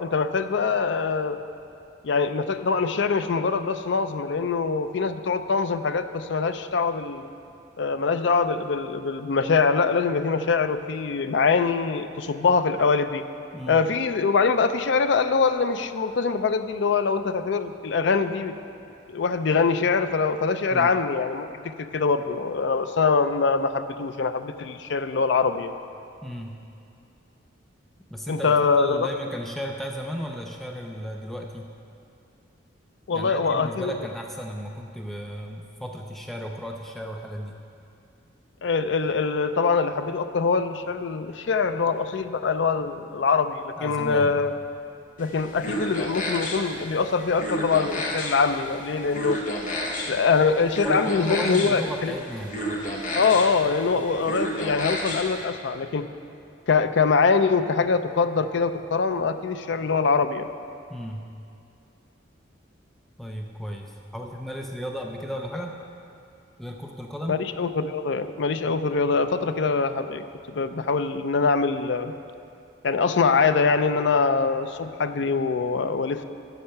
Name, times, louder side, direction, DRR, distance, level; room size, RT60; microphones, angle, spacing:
voice 1, 0.0-1.4 2.0-7.3 7.8-13.2 13.7-18.5 19.1-21.5 21.9-25.7 28.3-29.1 33.1-33.9 38.6-44.5 45.2-49.4 50.1-52.1 53.1-56.1 56.7-60.5 67.3-72.1 72.8-76.2, left 4 dB, 65° left, 10 dB, 0.4 m, -23 dB
voice 2, 13.5-13.8 20.7-20.9 26.2-26.6 28.1-31.7 33.1-37.6 43.8-44.3 45.7-45.8 50.8-52.6 53.9-54.0 60.9-61.2 63.2-65.8 66.6-67.4, equal, ahead, 1 dB, 0.5 m, -34 dB
sound 1, 45.2-55.4, equal, 40° left, 1.0 m, -32 dB
9.9 x 6.6 x 5.8 m, 2.5 s
head